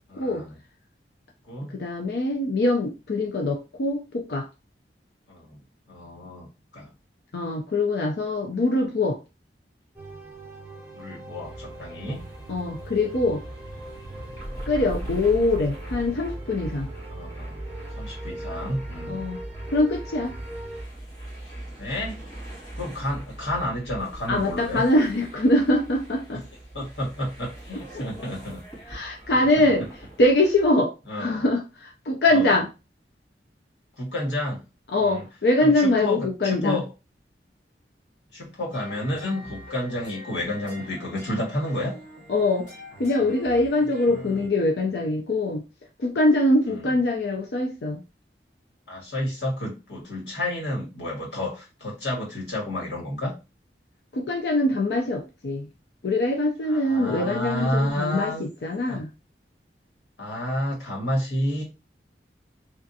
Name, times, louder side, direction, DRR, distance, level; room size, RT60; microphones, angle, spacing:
voice 1, 0.1-0.5 1.5-1.8 5.3-5.6 5.9-6.5 6.7-6.9 10.9-12.2 14.2-14.3 15.0-15.1 17.1-17.6 17.9-19.2 21.8-22.2 22.8-24.8 26.7-28.6 29.6-29.7 31.1-31.4 32.3-32.5 34.0-34.6 35.0-35.3 35.6-36.9 38.3-41.9 44.1-44.5 46.7-46.8 48.9-53.3 56.7-58.5 58.9-59.0 60.2-61.6, left 1 dB, 85° left, -3 dB, 1.6 m, -30 dB
voice 2, 1.7-4.5 7.3-9.2 12.5-13.4 14.7-16.9 19.1-19.4 19.7-20.3 24.3-26.4 28.9-29.9 30.2-32.7 34.9-36.8 42.3-42.7 43.0-45.6 46.0-48.0 54.1-55.7 56.0-59.1, left 2 dB, 70° left, 1 dB, 0.5 m, -23 dB
sound 1, 10.0-20.8, right 2 dB, 10° right, 0.6 m, -42 dB
sound 2, 11.4-30.7, right 1 dB, 25° left, 2.0 m, -40 dB
sound 3, 38.7-44.5, left 1 dB, 45° left, 1.1 m, -44 dB
3.4 x 2.5 x 2.7 m, 0.28 s
head